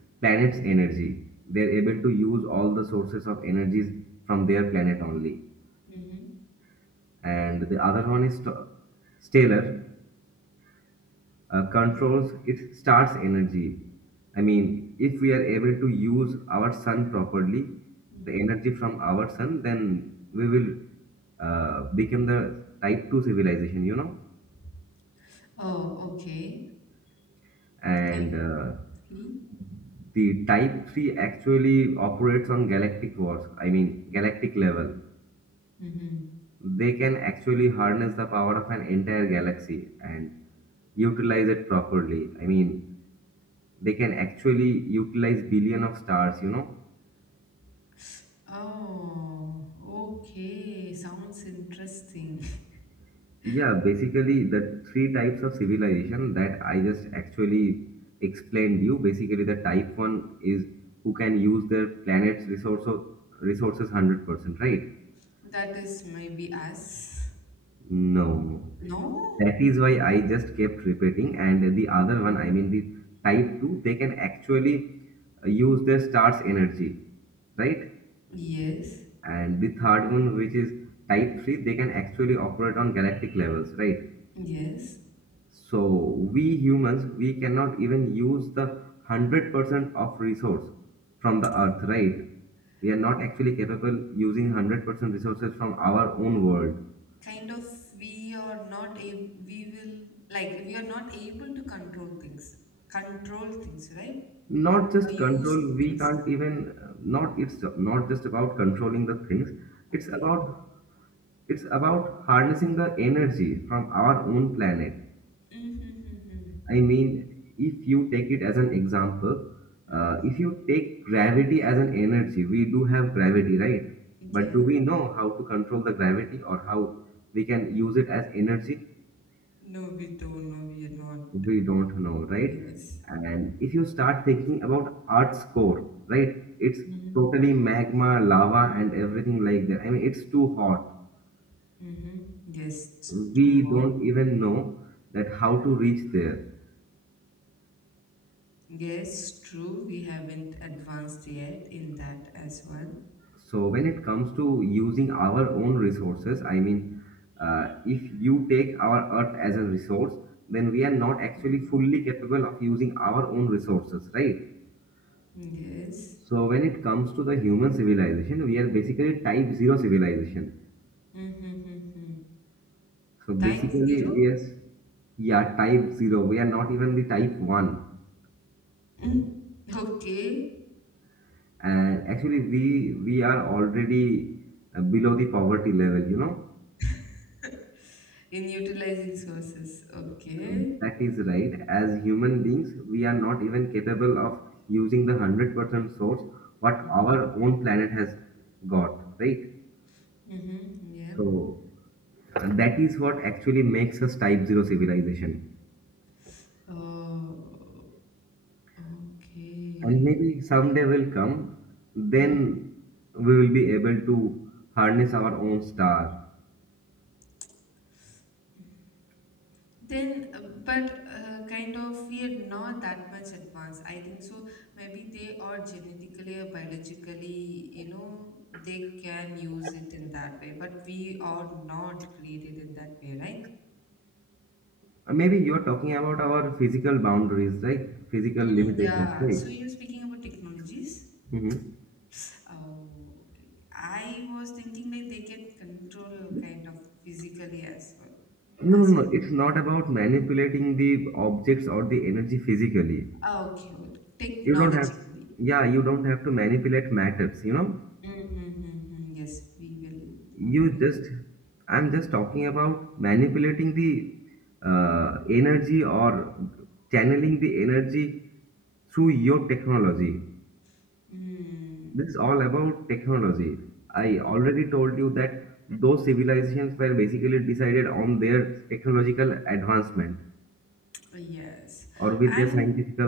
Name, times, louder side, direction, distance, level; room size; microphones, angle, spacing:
voice 1, 0.2-1.2 1.5-4.0 4.3-5.4 7.2-8.6 9.3-9.8 11.5-13.8 14.4-17.7 18.3-20.7 21.4-22.5 22.8-24.1 27.8-28.8 30.2-35.0 36.6-40.3 41.0-42.8 43.8-46.7 53.4-57.8 58.2-60.7 61.0-63.0 63.4-64.8 67.9-68.6 69.4-72.9 73.2-74.9 75.4-77.0 77.6-77.9 79.2-80.7 81.1-84.0 85.7-88.8 89.1-90.7 91.2-92.2 92.8-96.8 104.5-106.7 107.0-109.5 109.9-110.5 111.5-115.0 116.7-117.2 117.6-119.4 119.9-123.9 124.3-126.9 127.3-128.8 131.3-132.6 133.1-136.8 137.1-140.9 143.1-144.7 145.1-146.4 153.5-157.0 157.4-160.2 160.5-164.4 166.3-170.5 173.3-174.5 175.2-177.8 181.6-184.3 184.7-186.4 190.5-194.4 194.7-196.3 196.6-198.1 198.6-199.5 201.2-201.5 202.3-205.4 209.8-211.5 212.0-212.6 213.1-214.4 214.8-216.2 235.1-239.5 241.3-241.6 246.3-246.5 248.6-253.1 254.5-254.9 255.4-257.8 260.4-261.2 261.7-264.1 264.6-266.5 266.9-268.2 268.9-270.2 271.9-273.6 273.9-280.2 282.0-283.0, right 3 dB, 45° right, 0.7 m, -24 dB
voice 2, 5.9-6.3 18.1-18.5 25.2-26.6 28.1-28.3 29.1-29.3 35.8-36.2 48.0-52.6 53.4-53.6 65.4-67.3 68.8-69.4 78.3-79.0 84.4-85.0 97.2-102.4 102.9-104.2 105.0-106.0 109.9-110.3 115.5-116.5 119.9-120.1 124.2-124.6 129.6-131.2 132.4-132.8 136.8-137.1 141.8-143.1 143.4-143.8 148.7-153.0 161.3-161.7 165.1-166.1 171.1-172.2 173.4-174.2 179.0-179.3 179.7-180.5 186.8-190.7 196.8-197.1 199.9-201.2 206.2-207.8 208.8-210.1 212.2-212.5 218.0-218.2 218.6-218.8 219.8-233.4 238.4-241.0 242.1-243.1 243.7-246.8 247.0-248.1 248.7-248.8 253.2-253.9 254.2-254.8 258.0-261.0 271.1-271.9 274.0-274.2 281.1-282.6, left 2 dB, 85° left, 4.0 m, -36 dB
20.5 x 16.0 x 8.1 m
head